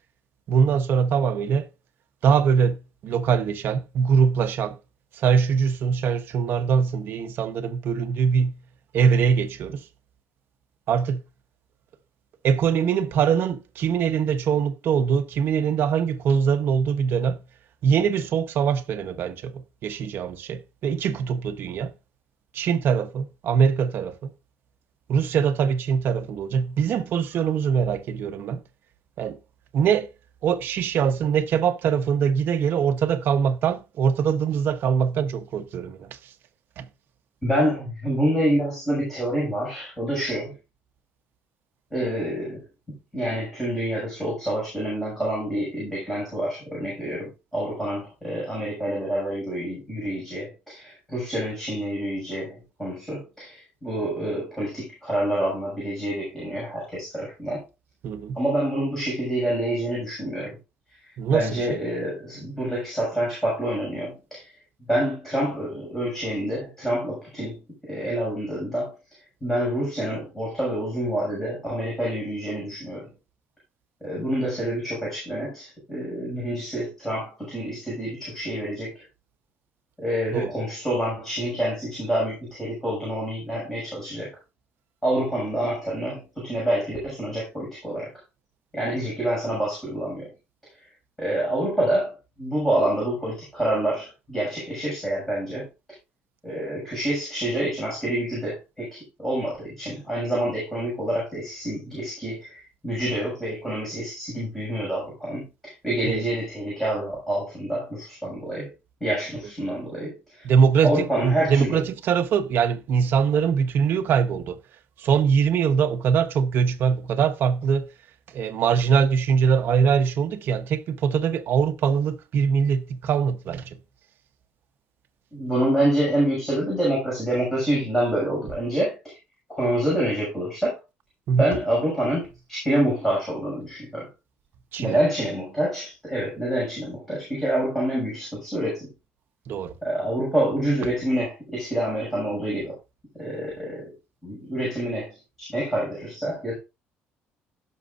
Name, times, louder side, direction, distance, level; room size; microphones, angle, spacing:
voice 1, 0.5-1.7 2.2-4.8 5.2-8.6 8.9-9.8 10.9-11.2 12.4-17.4 17.8-21.9 22.5-24.3 25.1-28.6 29.2-29.4 29.7-30.1 30.4-36.2 36.8-36.9 58.0-58.4 61.2-61.8 80.3-80.5 106.0-106.2 110.4-114.6 115.0-117.9 118.3-123.8 131.3-131.5 134.7-135.0 139.5-139.7, right 7 dB, 55° right, 1.0 m, -22 dB
voice 2, 37.4-40.5 41.9-42.6 43.1-57.6 58.3-60.5 61.3-64.5 64.9-68.9 69.4-73.1 74.0-79.0 80.0-84.3 85.0-88.1 88.7-90.3 91.2-95.7 96.4-108.7 109.0-110.4 110.8-111.8 125.3-129.2 129.5-130.7 131.3-132.2 132.5-134.1 134.8-138.9 139.8-142.7 143.2-143.9 144.2-145.1 145.5-146.5, right 1 dB, 5° left, 6.6 m, -27 dB
16.5 x 6.5 x 2.6 m
cardioid pair, 140°, 4 cm